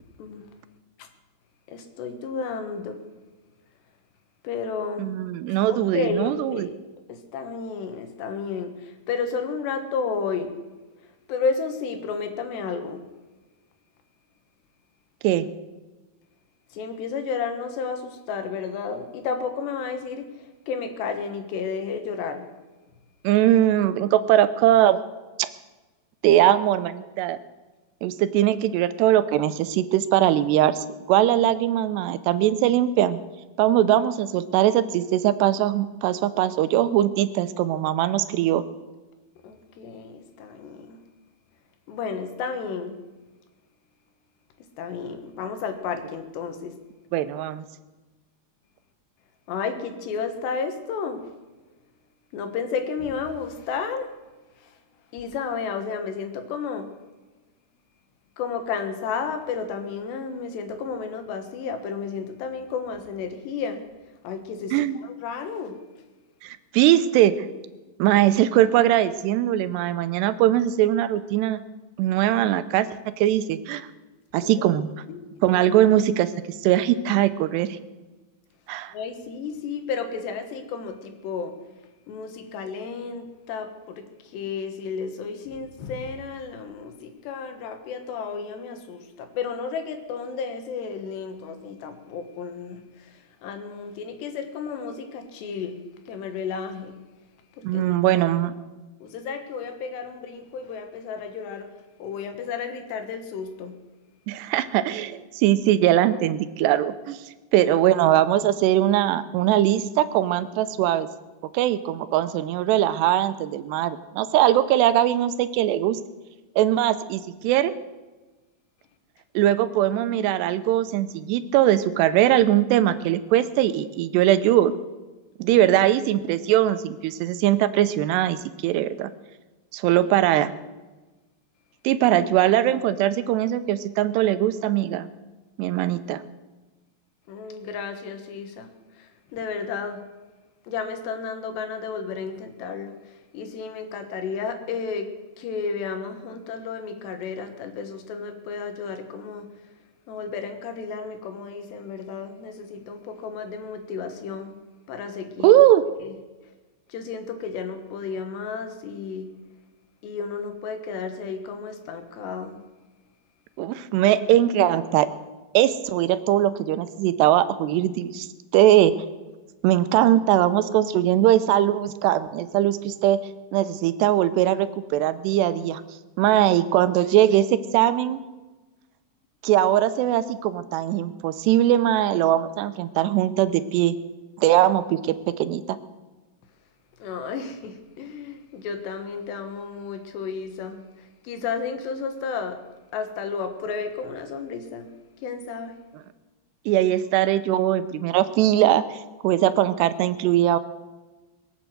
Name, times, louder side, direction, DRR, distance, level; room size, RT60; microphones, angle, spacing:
voice 1, 1.7-3.0 4.4-5.2 5.7-6.8 7.1-10.5 11.3-13.0 16.7-22.5 39.4-41.0 41.9-43.0 44.8-46.7 49.5-51.2 52.3-54.1 54.6-54.7 55.1-56.9 58.4-63.9 64.2-65.8 74.4-74.7 75.1-75.3 78.9-81.6 82.1-95.8 96.1-97.0 97.6-98.2 99.0-101.7 102.0-103.8 125.5-125.6 129.9-130.0 137.3-140.0 140.7-149.5 150.1-154.6 154.9-155.6 156.0-156.2 156.9-159.3 160.0-162.6 187.0-192.6 192.9-194.9 195.2-195.8, left 5 dB, 85° left, 7 dB, 3.6 m, -32 dB
voice 2, 5.0-6.7 15.2-15.5 23.2-25.0 25.4-25.5 26.2-27.4 28.0-33.2 33.6-38.6 47.1-47.6 64.7-65.0 66.4-67.3 68.0-71.6 72.0-72.9 73.2-73.9 74.3-74.9 75.4-76.3 76.6-77.8 78.7-78.9 97.6-98.5 104.3-107.2 107.5-111.1 111.5-116.0 116.6-117.7 119.4-124.7 125.4-129.1 129.7-130.5 131.8-135.1 135.6-136.2 155.4-155.8 163.6-165.1 165.5-168.3 168.5-168.9 169.6-173.2 173.5-175.8 176.2-178.2 179.4-184.0 184.4-185.8 196.7-198.8 199.2-200.6, right 12 dB, 85° right, 13 dB, 2.9 m, -20 dB
22.0 x 8.4 x 7.7 m, 1.2 s
omnidirectional pair, 4.8 m